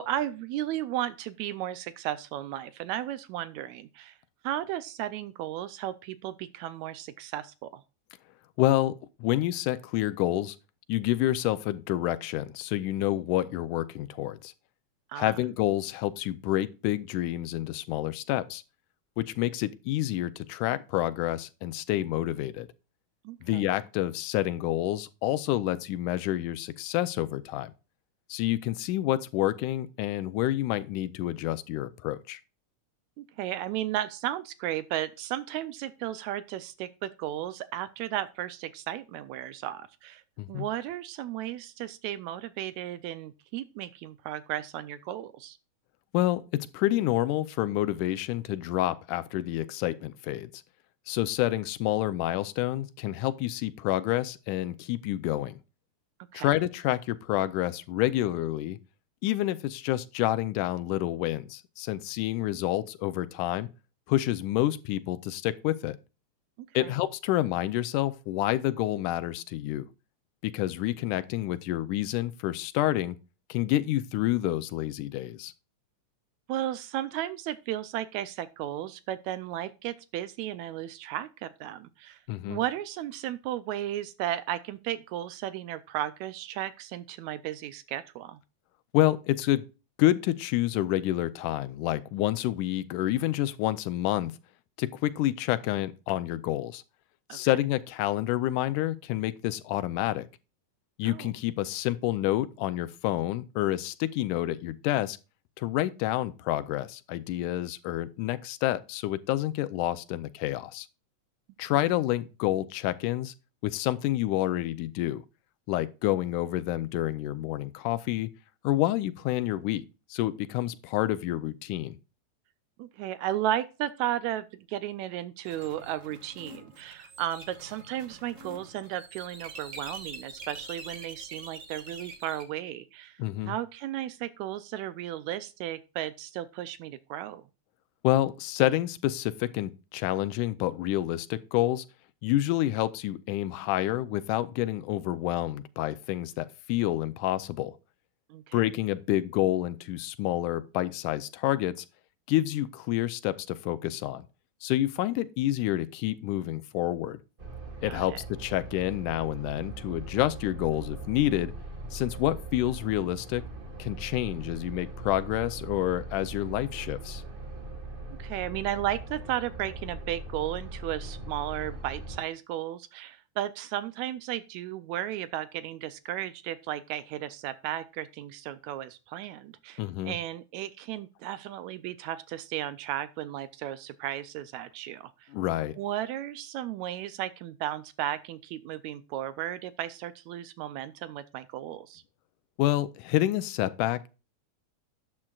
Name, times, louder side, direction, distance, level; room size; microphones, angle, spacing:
voice 1, 0.0-4.1 4.4-7.8 15.1-15.4 23.3-23.7 33.2-40.2 40.5-45.6 56.3-56.5 66.8-66.9 76.5-82.2 82.5-88.4 97.3-97.4 101.0-101.3 122.8-137.4 148.3-148.6 157.9-158.2 168.2-185.3 185.8-192.0, right 13 dB, 80° right, 1.7 m, -34 dB
voice 2, 8.6-8.9 9.2-10.6 10.9-14.5 15.2-18.6 19.2-22.7 23.4-27.7 28.3-32.4 40.4-40.7 46.1-50.5 51.1-55.6 56.3-58.8 59.2-63.7 64.1-66.0 66.8-69.9 70.4-73.2 73.5-75.5 82.3-82.6 88.9-89.6 90.0-94.3 94.8-96.8 97.3-100.3 101.0-105.2 105.6-110.9 111.6-113.3 113.6-115.2 115.7-118.3 118.6-119.8 120.1-122.0 133.2-133.5 138.0-141.8 142.2-147.8 148.5-151.9 152.3-154.3 154.6-157.2 157.8-161.5 161.9-163.5 163.8-167.2 179.8-180.2 185.3-185.8 192.6-194.1, left 15 dB, 90° left, 2.2 m, -28 dB
sound 1, 125.4-132.4, right 3 dB, 30° right, 1.6 m, -45 dB
sound 2, 157.4-172.2, right 2 dB, 50° right, 0.6 m, -40 dB
12.0 x 8.8 x 2.4 m
omnidirectional pair, 3.5 m